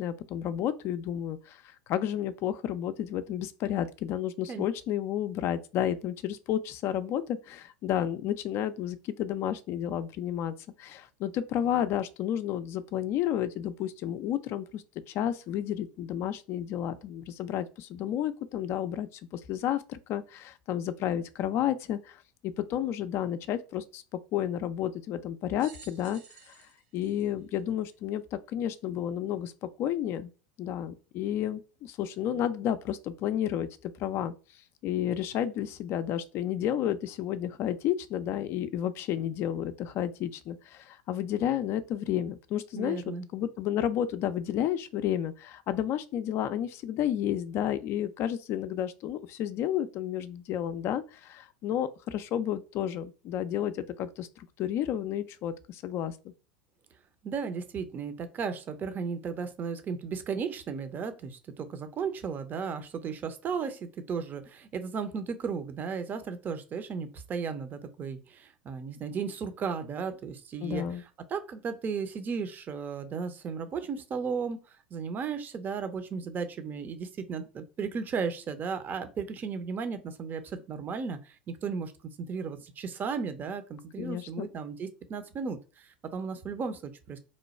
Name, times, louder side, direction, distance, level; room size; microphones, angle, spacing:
voice 1, 0.0-1.6 1.9-24.0 24.3-26.2 26.5-26.6 26.9-30.3 30.6-34.3 34.8-56.3 70.6-71.0 84.0-84.5, left 10 dB, 45° left, 0.4 m, -31 dB
sound 1, 25.6-28.2 28.9-29.0 30.2-30.3, right 6 dB, 60° right, 0.9 m, -54 dB
voice 2, 42.7-43.3 57.2-70.8 71.3-74.6 74.9-81.9 82.2-87.2, right 5 dB, 30° right, 0.6 m, -35 dB
3.0 x 2.2 x 4.2 m
hypercardioid pair, 90°, 6 cm